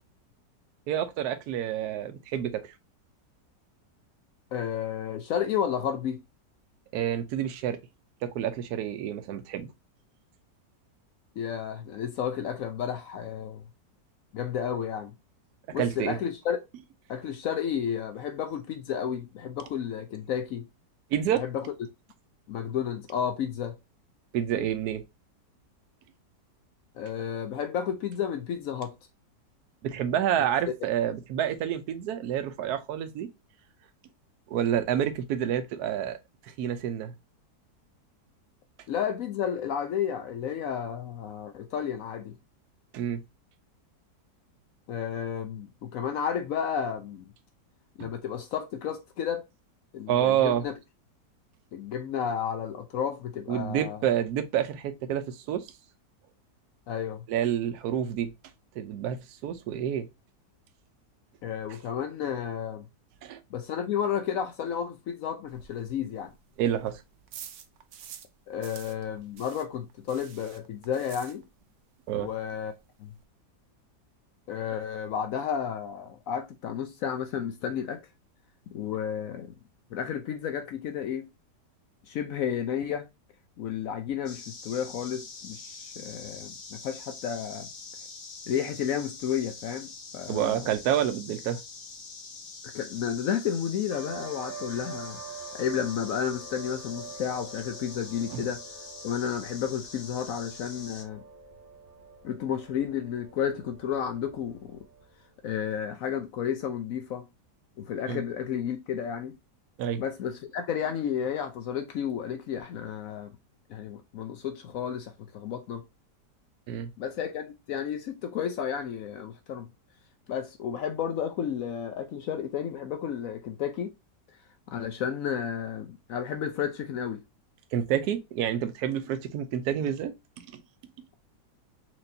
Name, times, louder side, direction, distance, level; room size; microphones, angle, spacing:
voice 1, 0.9-2.6 6.9-7.8 8.3-9.7 15.8-16.2 21.1-21.4 24.3-25.0 29.8-33.3 34.5-36.2 36.5-37.1 42.9-43.2 48.0-48.1 50.1-50.6 53.5-55.7 57.3-58.3 58.8-60.1 63.2-63.4 66.6-67.0 72.1-72.3 90.3-91.6 98.3-98.4 108.1-108.2 109.8-110.0 116.7-116.9 127.7-130.6, right 10 dB, 70° right, 1.1 m, -28 dB
voice 2, 4.5-6.2 11.4-13.6 14.3-15.1 15.7-16.6 17.1-20.7 21.3-21.7 22.5-23.8 26.9-29.0 38.9-42.4 44.9-47.2 48.0-49.4 49.9-50.7 51.7-54.0 56.9-57.2 61.4-62.9 63.5-66.3 68.5-71.4 72.2-72.7 73.0-73.1 74.5-78.0 78.7-79.5 79.9-81.3 82.1-83.1 83.6-87.7 88.5-90.7 92.7-95.2 95.5-98.6 99.0-101.2 102.2-104.8 105.4-107.3 107.8-109.4 110.0-113.4 113.7-115.9 117.0-119.7 120.3-123.9 124.7-127.2, left 8 dB, 70° left, 0.8 m, -32 dB
Spraying an air freshener, 65.5-68.4 68.6-71.8 72.1-72.2 72.5-72.6 72.8-73.3, right 9 dB, 90° right, 0.6 m, -48 dB
sound 1, 84.3-101.0, left 4 dB, 55° left, 1.2 m, -44 dB
sound 2, 93.9-105.2, right 5 dB, 40° right, 1.0 m, -46 dB
4.4 x 2.9 x 2.6 m
omnidirectional pair, 1.9 m